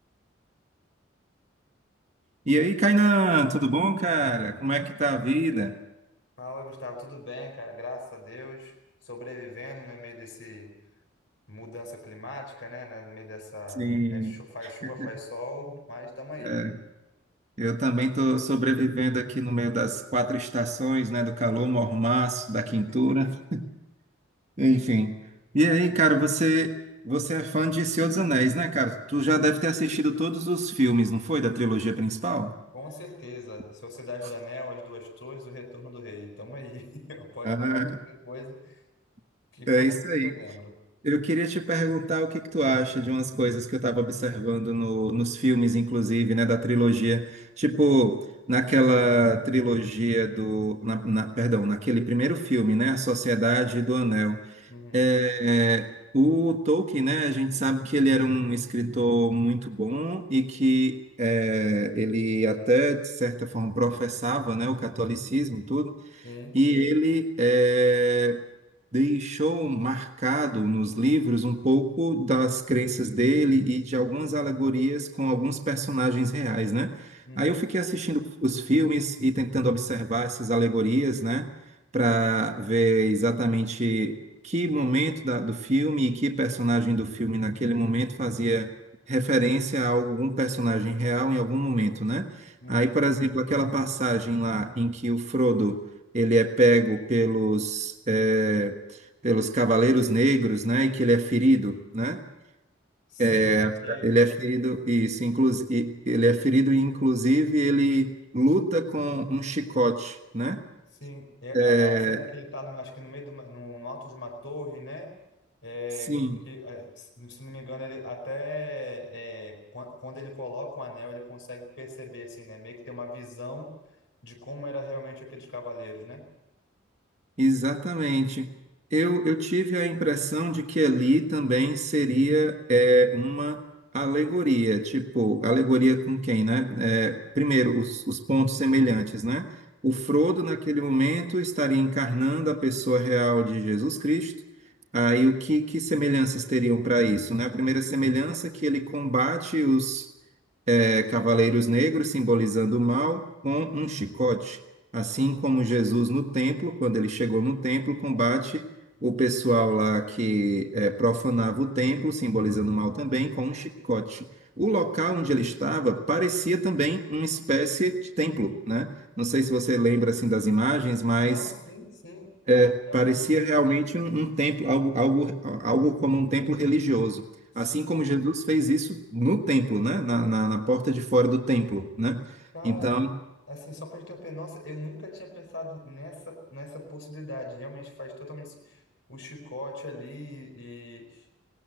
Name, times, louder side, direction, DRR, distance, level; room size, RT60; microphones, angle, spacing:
voice 1, 2.5-5.7 13.8-14.3 15.0-15.1 16.4-16.7 17.6-23.7 24.6-25.2 25.5-26.8 27.0-32.5 37.4-37.9 39.7-40.3 41.0-48.2 48.5-54.4 54.9-55.9 56.1-65.9 66.5-68.4 68.9-81.5 81.9-88.7 89.1-95.8 96.1-98.7 99.2-102.2 103.2-110.6 111.5-112.2 116.1-116.4 127.4-128.5 128.9-133.6 133.9-139.5 139.8-144.3 144.9-150.1 150.7-154.6 154.9-158.6 159.0-164.2 164.6-168.9 169.2-171.4 172.5-177.2 177.5-182.2 182.6-183.1, right 1 dB, 35° right, 6 dB, 1.4 m, -24 dB
voice 2, 6.4-8.8 9.0-10.8 11.5-16.6 22.7-23.3 32.7-38.8 39.5-40.7 54.7-55.1 66.2-66.6 77.2-77.5 92.6-92.9 103.1-103.6 103.8-104.2 111.0-115.1 115.6-116.2 116.4-123.8 124.2-126.3 140.0-140.3 158.1-158.3 171.2-172.3 172.9-173.4 177.6-178.0 182.5-183.1 183.5-188.8 189.1-191.2, left 2 dB, 70° left, 2 dB, 4.7 m, -39 dB
19.5 x 18.5 x 7.9 m, 0.97 s
head